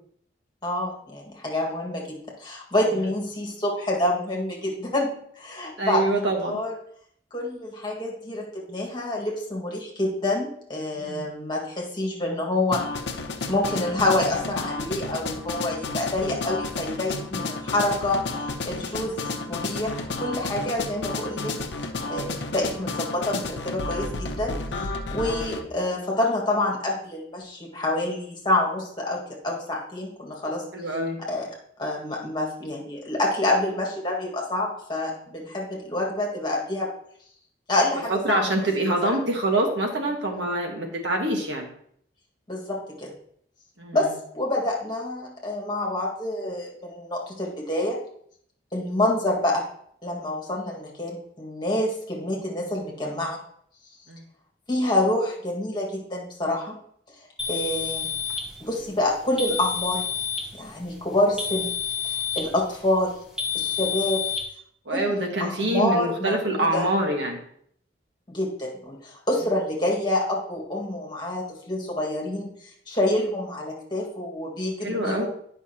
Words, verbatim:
آه، يعني حاجة مهمة جدًا. فيتامين سي الصبح ده مهم جدًا. بعد أيوه طبعًا. الفطار كل الحاجات دي رتّبناها، لبس مريح جدًا، آآ ما تحسّيش بإن هو ممكن الهوا يأثّر عليه أو هو يبقى ضيّق أوي فيضايق من الحركة، الشوز مريح، كل حاجة زي ما باقول لِك آآ بقت متضبّطة مترتّبة كويس جدًا. و آآ فطرنا طبعًا قبل المشي بحوالي ساعة ونُص أو ك أو ساعتين، كُنّا خلاص حلو أوي. آآ آآ ما ما ف يعني الأكل قبل المشي ده بيبقى صعب، فبنحب الوجبة تبقى قبليها ب أقل حاجة بفترة ساعة عشان ونُص تبقي مثلًا. هضمتِ خلاص مثلًا، فما ما تتعبيش يعني. بالضبط كده. إمم. بس، وبدأنا آآ مع بعض من نقطة البداية، المنظر بقى لمّا وصلنا المكان، الناس كمية الناس المتجمّعة إمم. فيها روح جميلة جدًا بصراحة. آآ بُصّي بقى كل الأعمار، يعني كبار السِن، الأطفال، الشباب، كل وأيوه، ده كان في من الأعمار مختلف موجودة. الأعمار يعني. جدًا، والأسرة إمم. اللي جاية أب وأم ومعاه طفلين صغيّرين، شايلهم على كتافه وبيجري حلو أوي. بيهم.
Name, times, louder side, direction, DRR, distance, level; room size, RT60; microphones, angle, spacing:
voice 1, 0.6-2.0 2.4-6.2 6.4-6.7 7.3-12.8 13.5-18.2 18.7-19.2 19.5-21.5 22.1-24.5 24.8-30.6 31.2-31.5 31.8-36.9 37.7-38.5 42.5-43.1 43.9-48.0 48.7-49.6 50.0-53.4 54.7-56.8 57.5-58.1 58.6-60.0 60.5-61.7 62.4-63.1 63.5-64.2 64.9-66.9 68.3-72.5 72.9-75.2, left 1 dB, 25° left, -2 dB, 1.7 m, -27 dB
voice 2, 5.8-6.6 11.0-11.2 30.7-31.2 38.1-41.7 43.8-44.0 54.1-54.2 64.8-67.4 74.8-75.2, right 1 dB, 75° right, 1 dB, 1.4 m, -25 dB
sound 1, 12.7-25.6, left 3 dB, 70° left, 0.7 m, -32 dB
sound 2, 57.4-58.5 59.4-60.5 61.4-62.5 63.4-64.4, left 7 dB, 5° right, 1.0 m, -29 dB
9.9 x 5.7 x 2.9 m, 0.65 s
head